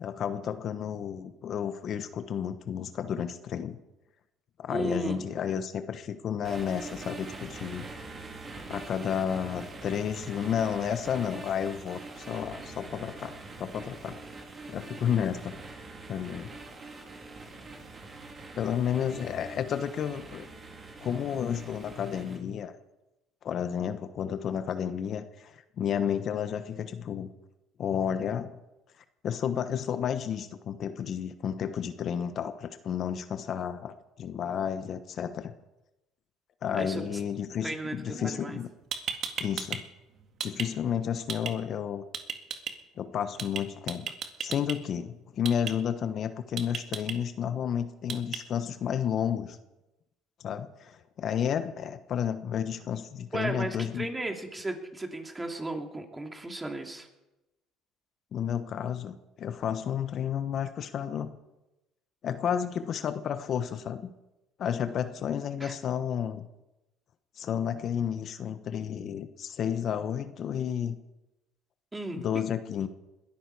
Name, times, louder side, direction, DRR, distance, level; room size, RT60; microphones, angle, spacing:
voice 1, 0.0-3.8 4.6-7.9 8.7-14.2 14.7-15.6 16.1-16.5 18.5-20.4 21.0-22.7 23.4-27.3 27.8-28.6 29.2-35.5 36.6-38.7 39.4-39.9 40.4-42.0 43.0-44.1 44.4-49.6 50.4-54.1 58.3-61.3 62.2-64.1 64.6-66.5 67.4-71.0 72.1-72.9, left 8 dB, 50° left, 10 dB, 1.1 m, -31 dB
voice 2, 4.7-5.3 36.7-37.0 37.6-38.6 53.3-57.1 65.6-65.7 71.9-72.2, right 2 dB, 15° right, 3 dB, 2.8 m, -35 dB
sound 1, 6.4-22.4, right 3 dB, 30° right, 4.0 m, -44 dB
sound 2, 38.6-38.7 38.9-39.8 40.1-40.7 41.3-41.5 42.1-42.7 43.4-43.6 43.9-44.7 45.4-45.7 46.6-47.1 48.1-48.4, right 7 dB, 55° right, 2.0 m, -34 dB
21.5 x 13.0 x 4.8 m, 0.97 s
supercardioid pair, 95°, 0 cm